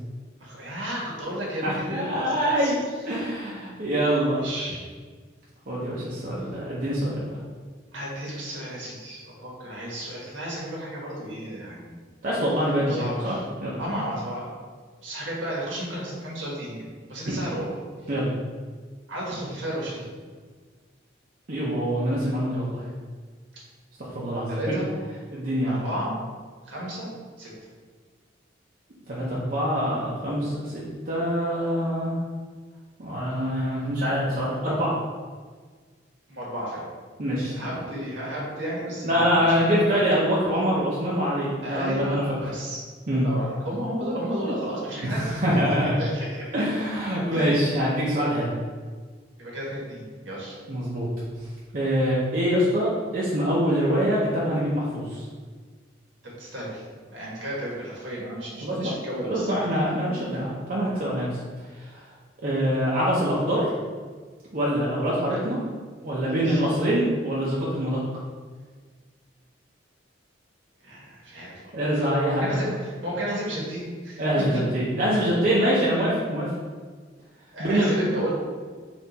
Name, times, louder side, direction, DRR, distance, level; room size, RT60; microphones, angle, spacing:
voice 1, 0.4-2.7 4.4-4.8 7.9-12.0 12.9-13.4 13.8-14.5 15.0-16.8 17.1-17.8 19.1-20.1 24.5-24.9 25.6-26.1 26.6-27.1 27.4-27.5 36.3-36.8 37.5-40.0 41.6-42.8 43.1-45.4 46.0-46.1 46.4-46.5 47.3-47.7 49.4-50.6 56.2-56.8 57.1-59.6 66.4-66.7 70.8-74.2 77.5-78.3, right 1 dB, 80° right, -5 dB, 1.4 m, -33 dB
voice 2, 1.6-2.8 3.0-4.4 5.7-7.4 12.2-13.4 13.6-13.9 17.3-17.4 18.1-18.3 21.5-22.8 24.0-24.6 25.3-25.8 29.1-30.7 31.1-32.1 33.0-35.0 37.2-37.7 39.0-42.2 43.1-43.3 45.0-45.9 46.5-48.5 50.7-51.1 51.7-55.2 58.6-58.9 59.2-61.4 61.8-62.0 62.4-63.6 64.5-65.6 66.0-68.0 71.7-72.6 74.2-76.5 77.6-77.9, equal, 45° right, -7 dB, 0.7 m, -24 dB
4.3 x 2.5 x 3.9 m, 1.5 s
head